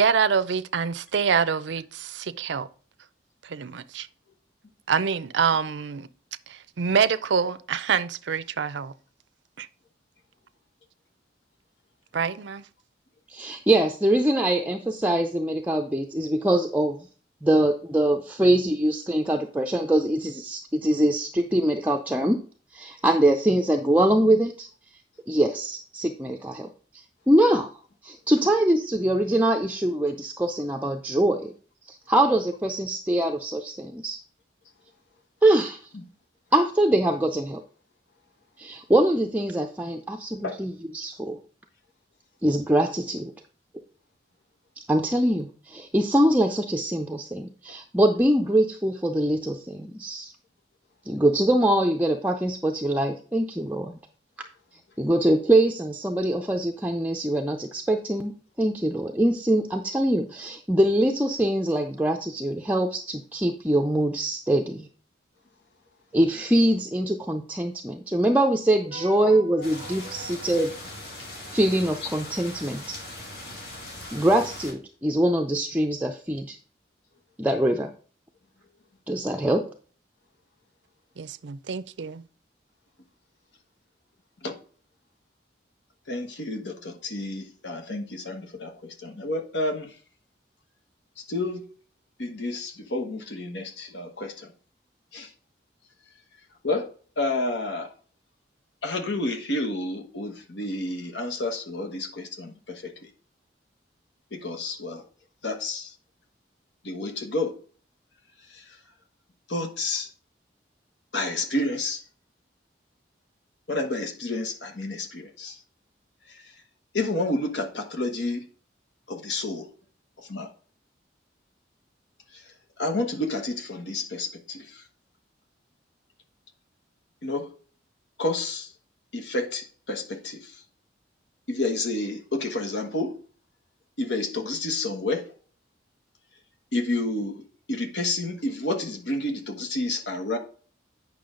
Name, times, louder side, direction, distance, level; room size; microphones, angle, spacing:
voice 1, 0.0-2.7 3.4-4.1 4.9-6.1 6.5-8.9 9.6-9.7 12.1-12.6 81.2-82.2, right 6 dB, 80° right, 0.5 m, -25 dB
voice 2, 13.3-17.1 17.4-22.4 22.7-24.7 25.3-27.7 28.0-31.5 31.9-34.2 35.4-35.8 36.5-37.6 38.6-41.4 42.4-43.3 44.9-50.3 51.1-53.9 55.0-64.9 66.1-70.7 71.5-72.9 74.1-76.6 77.4-77.9 79.1-79.7, right 1 dB, 10° right, 0.5 m, -23 dB
voice 3, 68.9-70.6 84.4-84.6 86.1-88.7 89.0-89.9 91.3-91.6 92.2-94.3 95.1-95.3 96.6-96.9 97.2-97.9 98.8-102.8 104.3-105.0 105.4-105.9 106.8-107.5 109.5-110.1 111.1-112.0 113.7-115.6 116.9-118.4 119.1-119.7 120.3-120.5 122.8-124.6 127.2-127.5 128.2-128.7 129.1-130.4 131.5-133.1 134.0-135.2 136.7-137.4 137.7-140.4, left 2 dB, 75° left, 1.3 m, -30 dB
sound 1, 69.6-74.7, left 1 dB, 60° left, 2.2 m, -40 dB
8.7 x 5.8 x 3.8 m
head